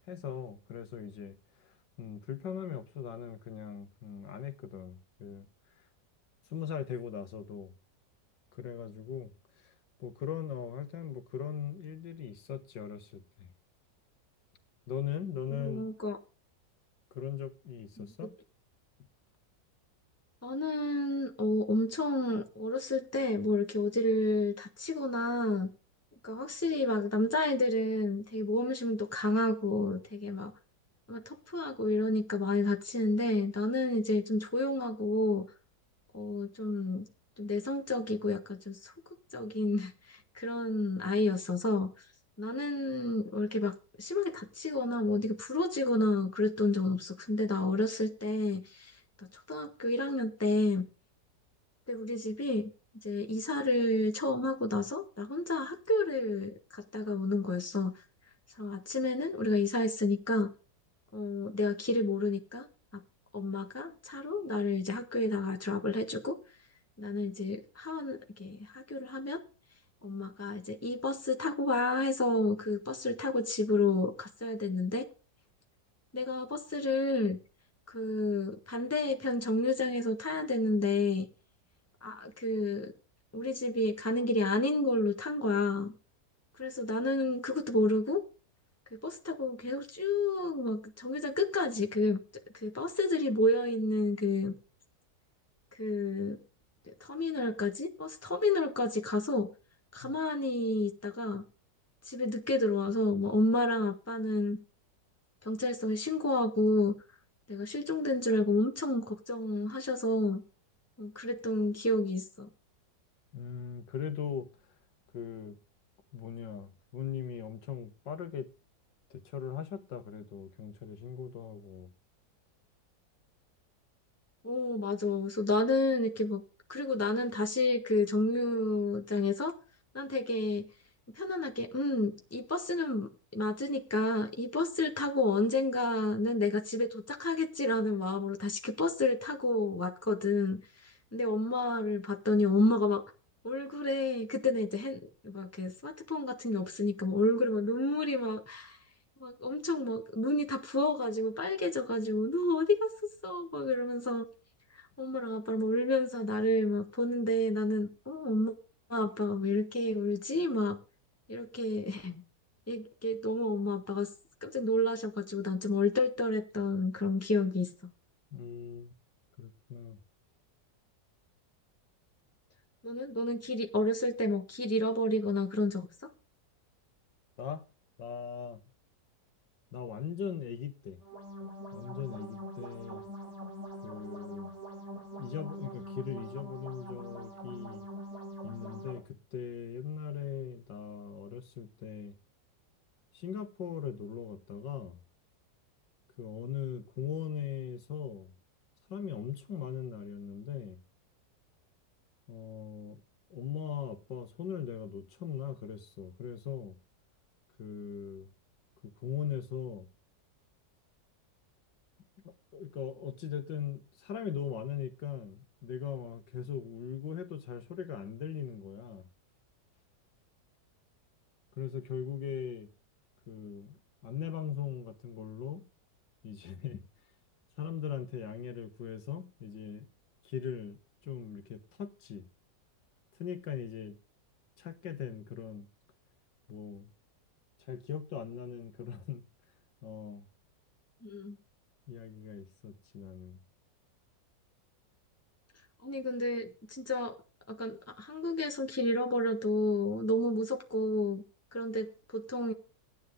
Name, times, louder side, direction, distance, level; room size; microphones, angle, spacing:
voice 1, 0.1-5.5 6.5-7.7 8.5-9.3 9.6-13.5 14.9-15.9 17.1-18.3 100.0-100.2 113.3-114.5 115.1-115.6 116.1-118.5 119.1-121.9 168.3-169.0 169.4-170.0 177.4-177.7 178.0-178.6 179.7-181.0 181.7-183.0 183.8-184.5 185.2-187.8 188.4-192.2 193.1-195.0 196.2-198.3 198.9-200.8 202.3-203.0 203.3-206.8 207.6-208.3 208.8-209.9 212.2-219.1 221.6-222.7 223.3-225.7 226.2-226.9 227.6-229.9 230.2-232.3 233.2-234.0 234.6-235.7 236.5-236.9 237.6-239.3 239.8-240.3 241.9-243.4, left 8 dB, 90° left, 2.0 m, -40 dB
voice 2, 15.5-16.2 18.0-18.1 20.4-25.7 26.2-30.5 31.1-35.5 36.1-37.0 37.4-38.9 39.3-41.9 42.4-48.9 49.5-50.9 51.9-52.7 53.0-57.9 58.6-60.5 61.1-62.7 62.9-63.0 63.3-66.4 67.0-69.4 70.0-75.1 76.1-77.4 77.9-81.3 82.0-82.9 83.3-85.9 86.6-88.2 88.9-92.2 92.6-94.5 95.7-96.4 97.0-99.5 99.9-101.4 102.1-104.6 105.4-106.9 107.5-110.4 111.0-112.5 124.4-126.4 126.7-129.5 129.9-130.7 131.2-143.0 143.4-148.8 149.2-152.9 153.2-154.2 155.0-158.5 158.9-160.8 161.3-162.2 162.7-164.1 164.4-167.9 172.8-176.1 241.0-241.4 245.8-247.2 247.5-251.2 251.5-251.9 252.1-252.5, left 2 dB, 10° left, 1.4 m, -30 dB
sound 1, 181.0-189.0, equal, 50° right, 4.3 m, -44 dB
15.0 x 9.6 x 3.8 m
omnidirectional pair, 1.9 m